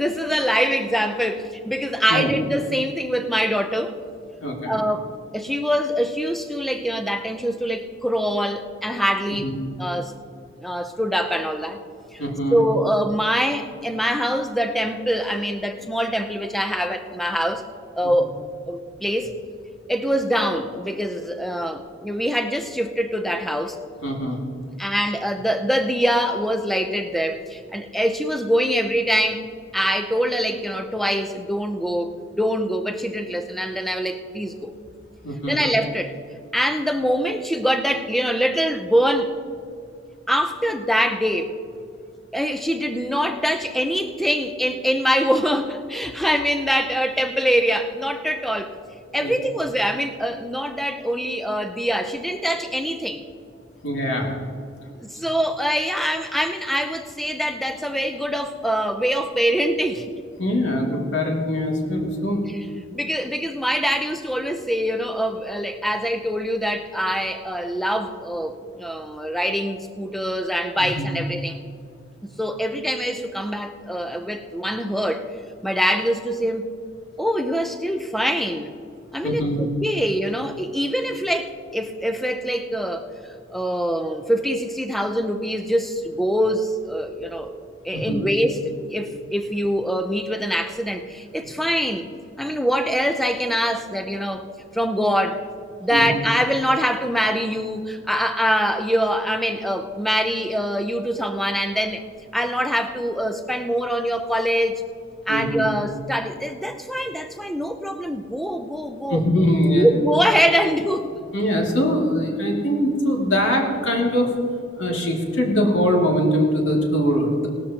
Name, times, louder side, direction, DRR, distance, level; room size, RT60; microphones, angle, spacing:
voice 1, 0.0-4.0 4.7-9.5 9.8-10.1 10.6-11.8 12.1-12.2 12.5-17.7 18.0-18.4 18.7-19.3 19.9-23.8 24.8-29.4 29.7-34.7 35.5-36.1 36.5-39.3 40.3-41.5 42.3-48.7 49.1-53.2 55.0-60.1 62.5-62.7 62.9-71.6 72.4-75.3 75.6-76.7 77.2-78.7 79.1-83.0 83.5-88.6 88.9-92.1 92.4-95.4 95.8-102.0 102.3-104.8 105.3-109.2 109.7-111.1, equal, ahead, 7 dB, 0.6 m, -24 dB
voice 2, 4.4-4.8 9.4-9.6 12.2-12.6 24.0-24.4 35.2-35.6 49.2-49.3 53.8-54.3 60.4-62.4 70.8-71.2 79.2-79.6 87.9-88.2 95.9-96.1 105.3-105.6 109.1-109.8 111.3-114.3 114.8-117.5, equal, 75° left, -1 dB, 2.5 m, -22 dB
18.0 x 12.5 x 2.9 m, 2.3 s
head